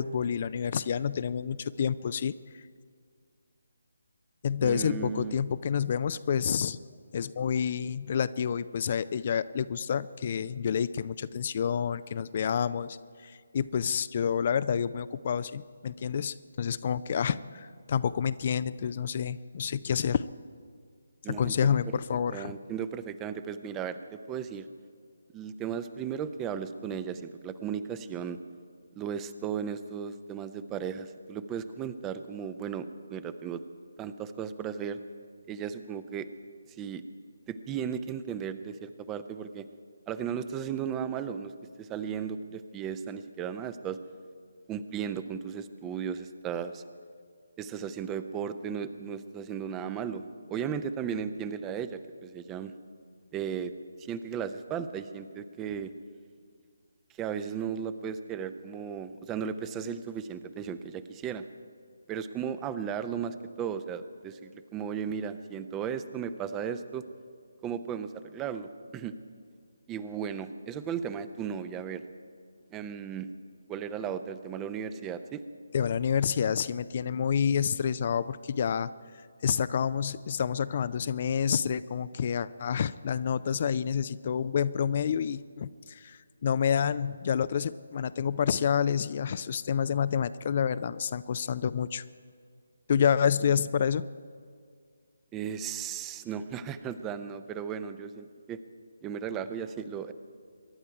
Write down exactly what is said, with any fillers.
fútbol y la universidad no tenemos mucho tiempo, ¿sí? Entonces el poco Mm, tiempo que nos vemos, pues es muy relativo y pues a ella le gusta que yo le dedique mucha atención, que nos veamos y pues yo la verdad vivo muy ocupado, ¿sí? ¿Me entiendes? Entonces como que, ah, tampoco me entiende, entonces no sé, no sé qué hacer. no, entiendo Aconséjame, por favor. perfecta, entiendo perfectamente. Pues mira, a ver, ¿qué te puedo decir? El tema es primero que hables con ella. Siento que la comunicación lo es todo en estos temas de parejas. Tú le puedes comentar como, bueno, mira, tengo tantas cosas para hacer. Ella supongo que sí te tiene que entender de cierta parte porque al final no estás haciendo nada malo. No es que estés saliendo de fiesta, ni siquiera nada. Estás cumpliendo con tus estudios, estás estás haciendo deporte, no, no estás haciendo nada malo. Obviamente también entiéndela a ella, que pues ella eh, siente que le haces falta y siente que, que a veces no la puedes querer como, o sea, no le prestas el suficiente atención que ella quisiera. Pero es como hablarlo más que todo, o sea, decirle como, oye, mira, siento esto, me pasa esto, ¿cómo podemos arreglarlo? Y bueno, eso con el tema de tu novia, a ver, em, ¿cuál era la otra? El tema de la universidad, ¿sí? El tema de la universidad sí me tiene muy estresado porque ya está acabamos, estamos acabando semestre, como que ah, las notas ahí necesito un buen promedio y no me dan. Ya la otra semana tengo parciales y ah, esos temas de matemáticas la verdad me están costando mucho. ¿Tú ya estudiaste para eso? Es, no, la verdad no, pero bueno, yo siento que yo me relajo y así lo,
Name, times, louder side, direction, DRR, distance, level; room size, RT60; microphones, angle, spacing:
voice 1, 0.0-2.3 4.4-6.8 7.1-20.3 21.4-22.6 75.7-78.9 79.4-92.0 92.9-94.1, left 7 dB, 40° left, 15 dB, 0.3 m, -28 dB
voice 2, 4.6-5.4 21.2-22.0 22.3-24.7 25.3-28.4 29.0-33.6 34.0-35.0 35.5-36.3 36.7-37.0 37.5-39.7 40.1-41.5 41.8-44.0 44.7-46.8 47.6-52.7 53.3-53.7 54.0-55.9 57.2-61.5 62.1-67.0 67.6-69.1 69.9-72.0 72.7-73.3 73.7-75.4 93.4-93.5 95.3-98.6 99.0-100.1, right 7 dB, 15° right, 12 dB, 0.5 m, -35 dB
23.5 x 10.5 x 4.6 m, 2.1 s
figure-of-eight pair, 150°, 0 cm